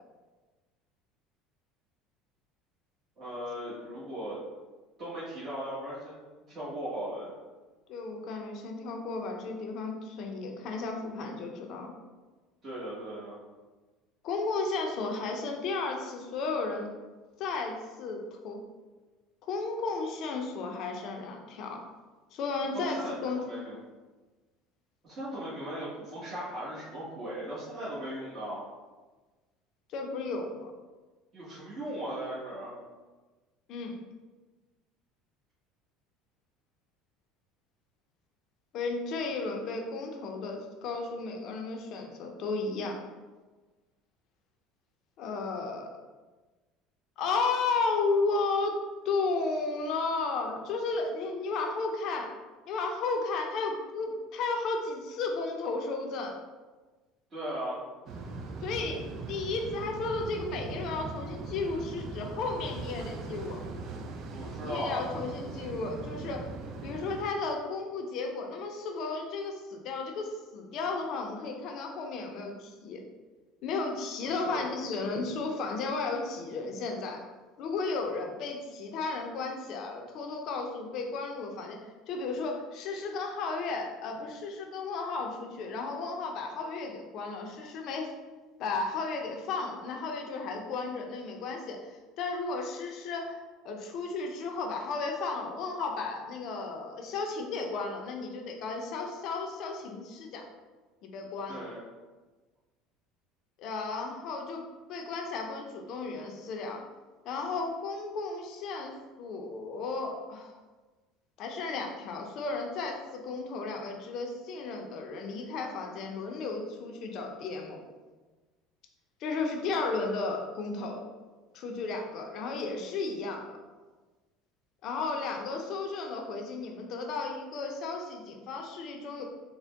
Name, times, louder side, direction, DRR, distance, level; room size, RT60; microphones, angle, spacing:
voice 1, 3.2-4.4 5.0-6.1 6.5-7.3 12.6-13.4 22.7-23.8 25.0-28.7 31.3-32.8 57.3-57.8 64.2-65.1 74.2-74.7 101.5-101.8, equal, 30° right, -11 dB, 1.3 m, -38 dB
voice 2, 7.9-11.9 14.2-16.9 17.4-18.6 19.4-21.8 22.3-23.4 29.9-30.7 33.7-34.0 38.7-43.0 45.2-45.9 47.2-48.8 49.0-52.3 52.7-56.4 58.6-63.6 64.6-66.5 66.8-73.0 73.6-77.2 77.6-81.8 82.1-88.1 88.6-100.4 101.0-101.7 103.6-104.6 104.9-106.8 107.2-110.5 111.4-117.8 119.2-121.0 121.5-123.6 124.8-129.2, left 3 dB, 60° left, 2 dB, 0.6 m, -34 dB
sound 1, 58.1-67.3, right 3 dB, 55° right, 0.4 m, -40 dB
3.6 x 2.2 x 3.4 m, 1.3 s
supercardioid pair, 105°, 0 cm